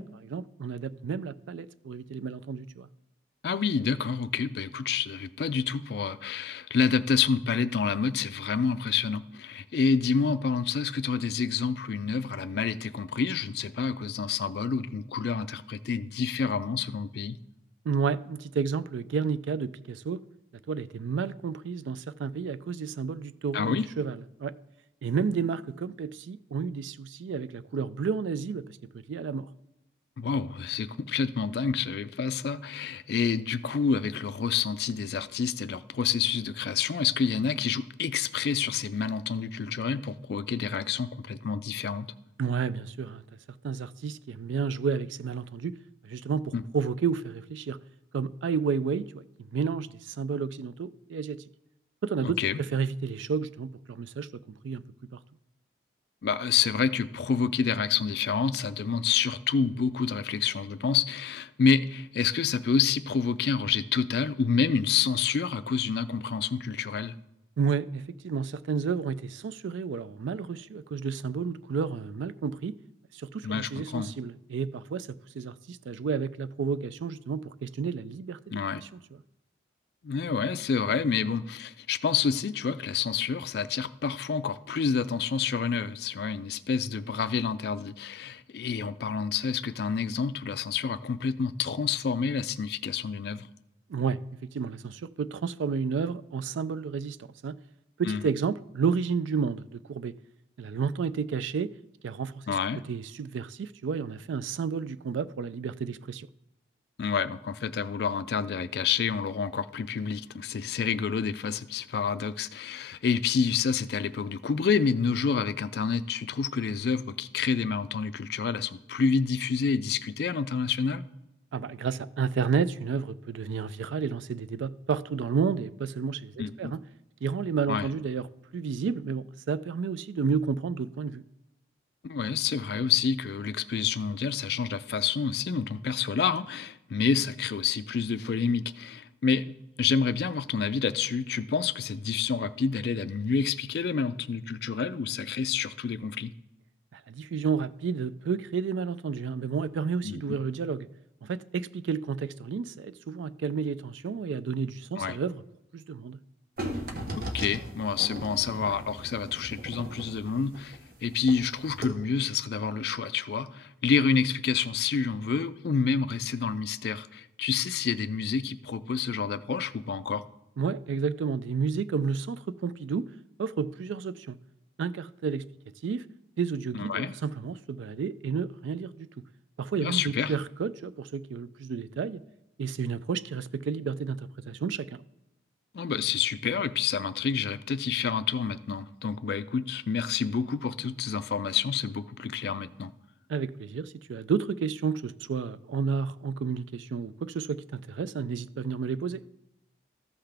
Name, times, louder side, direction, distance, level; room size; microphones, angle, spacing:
voice 1, 0.0-2.9 17.9-20.2 20.7-24.5 25.0-28.8 29.1-29.5 42.4-43.2 43.6-45.7 46.0-47.8 48.1-49.0 49.5-51.4 52.0-52.4 52.7-54.3 54.6-54.8 55.1-55.2 67.6-72.7 73.1-75.1 75.3-78.9 93.9-94.2 94.5-97.2 97.4-97.6 98.0-100.1 100.6-101.7 102.0-102.6 102.9-106.3 121.5-126.8 127.2-128.3 128.5-131.2 146.9-150.9 151.2-155.4 155.7-156.2 170.6-173.1 173.4-174.4 174.8-175.4 175.8-176.0 176.4-179.1 179.6-182.2 182.6-185.0 193.3-199.2, right 6 dB, 90° right, 0.3 m, -31 dB
voice 2, 3.4-17.4 23.5-23.9 30.2-42.1 46.5-46.6 52.2-52.6 56.2-67.1 73.4-74.1 78.5-78.8 80.0-93.5 98.0-98.3 102.5-102.8 107.0-121.0 126.4-126.7 127.7-127.9 132.0-146.3 150.0-150.4 155.0-155.2 157.3-170.2 176.7-177.1 179.8-180.3 185.7-192.9, left 6 dB, 60° left, 0.3 m, -28 dB
sound 1, 156.6-161.4 161.7-161.9, right 1 dB, 50° right, 1.0 m, -37 dB
14.0 x 5.7 x 3.4 m
head